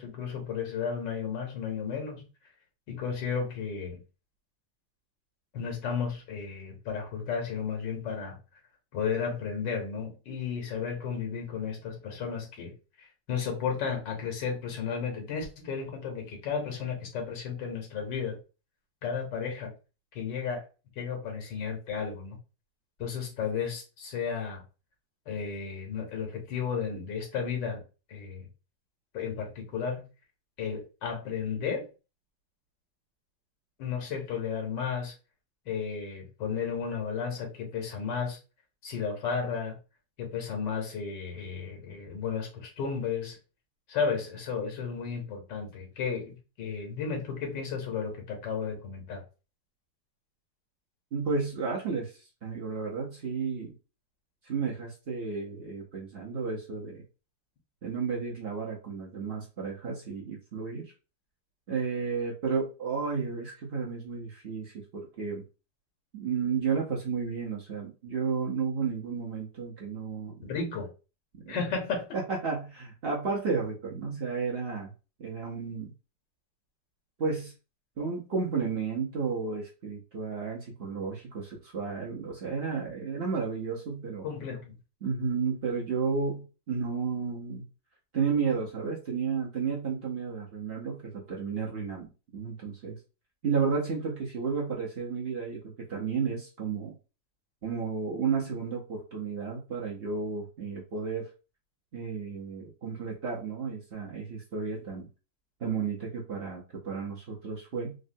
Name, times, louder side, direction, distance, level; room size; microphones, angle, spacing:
voice 1, 0.0-2.3 2.9-4.0 5.5-8.4 8.9-18.4 19.0-19.7 20.1-20.6 21.0-22.4 23.0-24.6 25.3-27.8 28.1-28.5 29.1-30.0 30.6-31.9 33.8-35.1 35.6-38.4 38.8-39.8 40.2-43.4 43.9-49.2 70.4-70.9 71.5-72.1 84.2-84.8, left 6 dB, 85° left, 1.6 m, -33 dB
voice 2, 51.1-53.7 54.4-57.0 57.8-60.9 61.7-65.4 66.1-70.5 71.4-71.6 72.1-74.9 75.2-75.9 77.2-77.5 78.0-84.3 85.0-87.6 88.1-93.0 93.4-95.6 95.9-96.9 97.6-101.3 101.9-105.1 105.6-108.0, right 5 dB, 70° right, 0.5 m, -32 dB
3.6 x 2.1 x 2.5 m
omnidirectional pair, 1.9 m